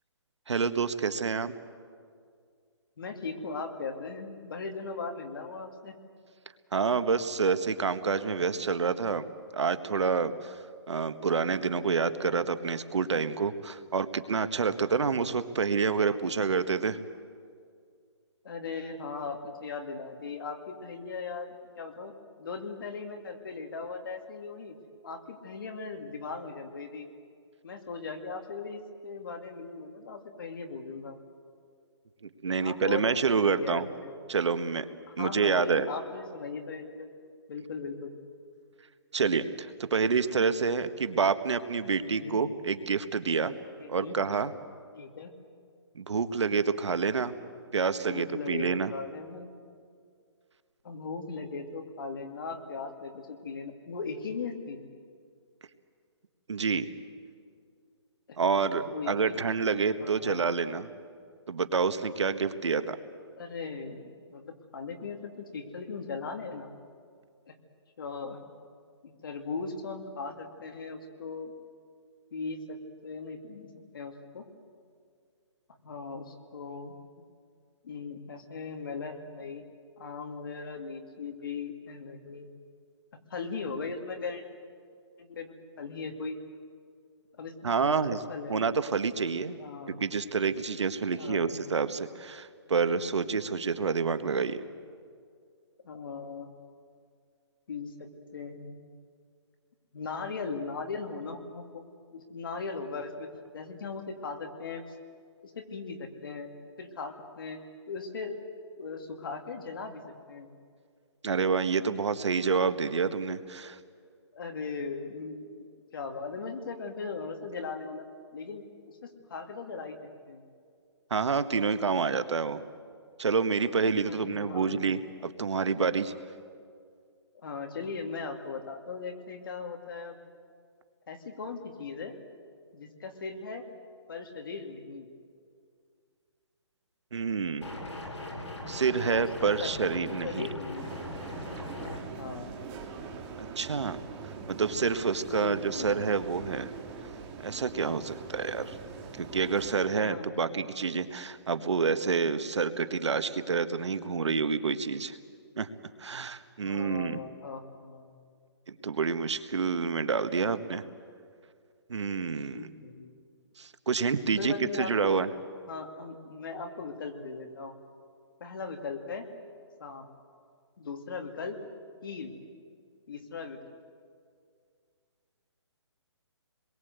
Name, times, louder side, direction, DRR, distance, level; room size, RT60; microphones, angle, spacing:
voice 1, 0.5-1.5 6.7-9.3 9.5-10.5 10.9-17.0 32.4-33.9 34.3-34.9 35.2-35.9 39.1-43.5 43.9-44.5 45.9-47.3 47.7-48.9 56.5-56.9 58.4-60.9 61.5-63.0 87.6-88.2 88.5-89.6 89.9-94.6 111.2-113.8 121.1-122.6 123.2-126.1 137.1-137.7 138.7-140.5 143.4-144.0 144.5-146.7 147.4-148.8 149.2-155.1 155.6-155.7 156.0-157.2 158.8-160.8 161.9-162.7 163.6-165.3, right 5 dB, 75° right, 10 dB, 1.4 m, -28 dB
voice 2, 3.0-6.0 18.4-22.1 22.4-24.8 25.0-27.1 27.6-31.2 32.6-34.2 35.1-37.1 37.5-38.1 42.0-42.8 43.8-44.2 45.0-45.3 48.1-49.5 50.8-54.8 58.3-58.4 58.7-60.4 63.4-66.7 67.5-67.6 68.0-68.4 69.0-71.5 72.3-72.8 73.0-74.5 75.8-77.3 77.8-79.6 80.0-82.5 83.3-84.4 85.2-86.4 87.3-88.7 89.6-90.0 91.1-91.6 95.8-96.5 97.7-98.8 99.9-101.8 102.1-103.3 103.5-104.9 105.4-106.5 106.8-107.6 107.9-108.4 108.8-110.0 110.3-110.5 114.3-115.7 115.9-118.0 118.3-120.0 120.3-120.4 124.1-124.8 127.4-130.2 131.1-132.1 132.7-133.7 134.1-135.1 138.9-140.9 141.8-142.5 145.3-146.0 149.9-150.6 155.5-155.7 156.6-158.2 162.5-163.1 164.4-165.2 165.7-167.7 168.4-169.3 169.8-170.1 170.8-171.6 172.0-172.3 173.1-173.6, left 4 dB, 50° left, 4 dB, 2.5 m, -38 dB
sound 1, 137.6-142.0, left 2 dB, 80° left, 7.7 m, -40 dB
sound 2, 140.7-149.8, right 5 dB, 15° right, 1.6 m, -42 dB
27.5 x 22.0 x 8.1 m, 2.2 s
hypercardioid pair, 170°, 15 cm